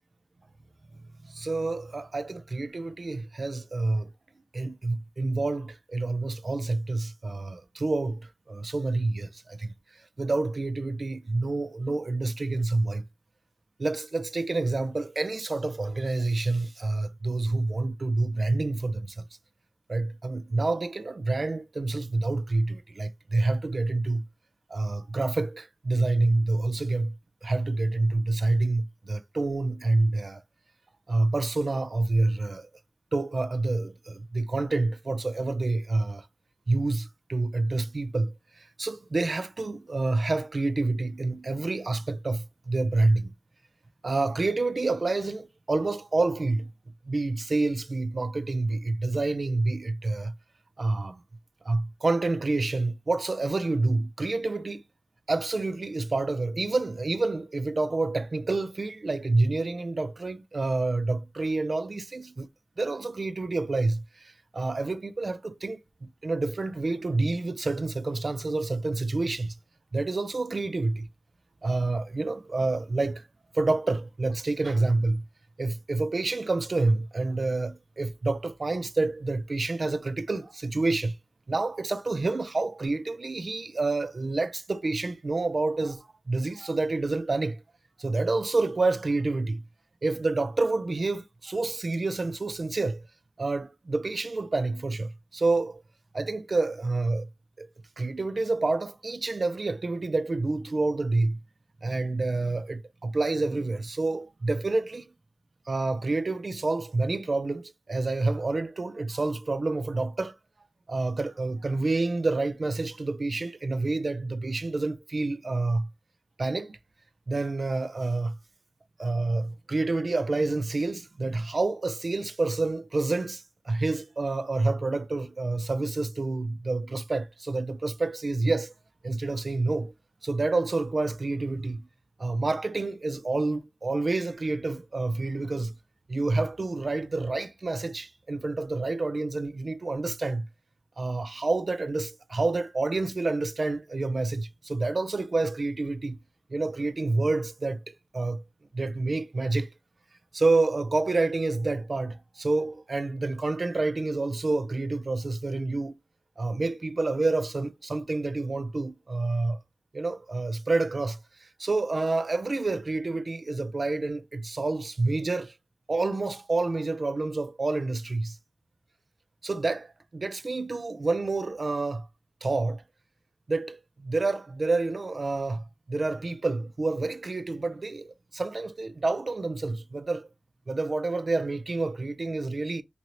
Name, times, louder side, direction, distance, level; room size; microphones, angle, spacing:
voice 1, 0.9-4.1 4.5-9.7 10.2-13.0 13.8-19.2 19.9-24.2 24.7-27.1 27.4-30.4 31.1-32.7 33.1-36.3 36.7-43.3 44.0-46.7 47.1-50.3 50.8-51.2 51.6-54.8 55.3-62.5 62.8-69.5 69.9-71.1 71.6-73.2 73.5-75.2 75.6-81.2 81.5-87.6 88.0-89.6 90.0-93.0 93.4-95.8 96.1-97.3 97.6-97.7 98.0-101.4 101.8-105.1 105.7-110.4 110.9-115.9 116.4-116.8 117.3-118.4 119.0-128.7 129.0-129.9 130.2-131.9 132.2-135.7 136.1-140.5 141.0-146.2 146.5-148.4 148.7-149.7 150.3-155.9 156.4-159.6 159.9-165.5 165.9-168.4 169.4-172.1 172.4-172.8 173.5-180.3 180.7-182.8, right 3 dB, 55° right, 0.4 m, -28 dB
2.8 x 2.5 x 3.0 m
wide cardioid pair, 60°, 0 cm